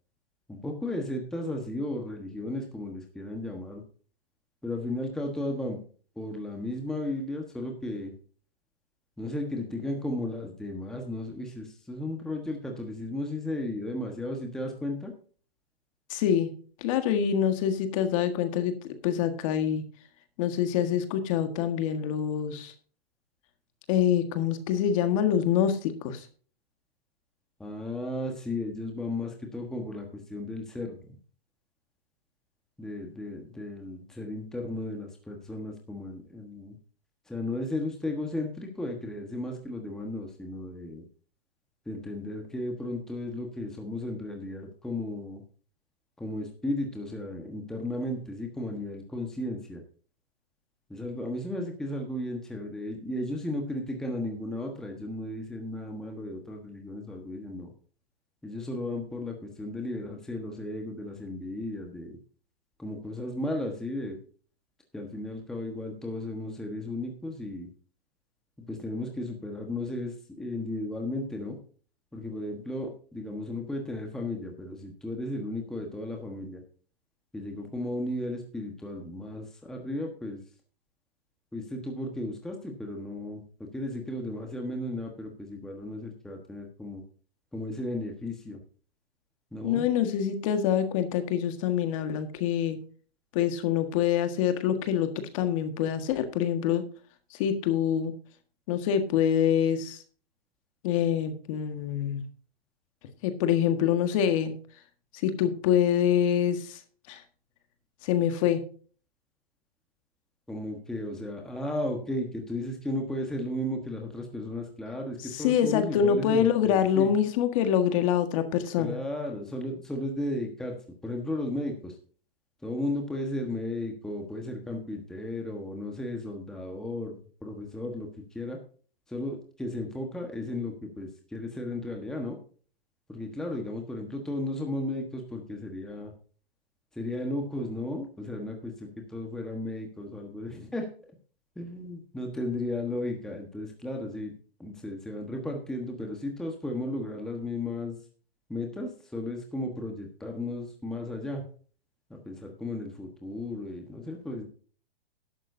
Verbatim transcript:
Un poco de sectas así o religiones, como les quieran llamar, pero al fin y al cabo todas van por la misma Biblia, solo que no se critican como las demás, ¿no? Uy, esto es un rollo, el catolicismo sí se dividió demasiado, ¿sí te das cuenta? Sí, claro, y no sé si te has dado cuenta que t- pues acá hay, no sé si has escuchado también los, eh, ¿cómo es que se llaman? Los gnósticos. Ah, sí, ellos van más que todo como por la cuestión del ser, de, de- del ser interno de las personas, como el, el- o sea, no de ser usted egocéntrico, de creerse más que los demás, no, sino de, de entender que de pronto es lo que somos en realidad como, como espíritu, o sea, internamente, sí, como a nivel conciencia. Es algo, a mí se me hace que es algo bien chévere. Y ellos sí no critican a ninguna otra, ellos no dicen nada malo de otras religiones o algo, dicen no. Ellos solo van por la cuestión de liberarse de los egos, de las envidias, de como cosas malas, ¿sí? De, que al fin y al cabo igual todos somos seres únicos y pues tenemos que superarnos es individualmente, ¿no? Porque por ejemplo, digamos, uno puede tener familia, pero si tú eres el único de toda la familia que llegó como a un nivel espiritual más arriba, pues fuiste tú porque buscaste, pero no, no quiere decir que los demás sean menos ni nada, pero pues igual uno es el que va a tener como, como ese beneficio, No, y ¿no? no sé si te has dado cuenta que ellos también hablan que pues uno puede hacer lo que el otro también puede hacer. Por ejemplo, si tú, no sé, puedes, eh, mm, eh, por ejemplo, no sé, si tú puedes, se me fue. Como que, o sea, ah, ok, que tú dices que uno puede ser lo mismo que las otras personas, claro, es que Sí, todos somos exacto, uno iguales puede en, en lograr lo sí, mismo que logre la otra persona. claro, solo, solo es de dedicarse. Por ejemplo, los médicos, todo el mundo puede ser médico, puede ser carpintero, o no sé, soldador, profesor, lo que quiera, solo que se enfoca es en lo que pues quiere ser en realidad, ¿no? Porque claro, digamos, por ejemplo, todos no somos médicos porque sería, sería de locos, ¿no? O sea, una cuestión que todos fueran médicos o algo de... No tendría lógica. Entonces, claro, sí, se, se van repartiendo, pero sí todos podemos lograr las mismas metas, solo es como proyectarnos más allá, a pensar como en el futuro y no sé, pues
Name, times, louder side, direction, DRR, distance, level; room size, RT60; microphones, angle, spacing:
voice 1, 0.5-3.8 4.6-5.8 6.2-8.1 9.2-15.1 27.6-31.2 32.8-36.8 37.3-41.0 41.9-45.4 46.2-49.8 50.9-57.7 58.4-62.2 62.8-64.2 64.9-67.7 68.7-71.6 72.1-76.6 77.3-80.4 81.5-83.4 83.7-87.0 87.5-88.6 89.5-89.9 110.5-117.1 118.8-120.8 121.0-122.0 122.6-128.6 129.1-132.4 133.1-136.1 136.9-140.9 141.6-144.3 144.6-148.0 148.5-151.4 152.1-154.4, left 1 dB, ahead, 2 dB, 1.3 m, -34 dB
voice 2, 16.1-16.5 16.8-18.7 19.0-19.8 20.4-22.7 23.9-26.3 89.6-92.8 93.3-95.1 95.3-96.8 97.3-98.1 98.7-100.0 100.8-102.2 103.2-104.5 105.2-106.8 107.1-107.2 108.0-108.6 115.4-118.9, left 9 dB, 35° left, 8 dB, 1.7 m, -25 dB
12.5 x 11.5 x 2.7 m, 0.42 s
hypercardioid pair, 155°, 30 cm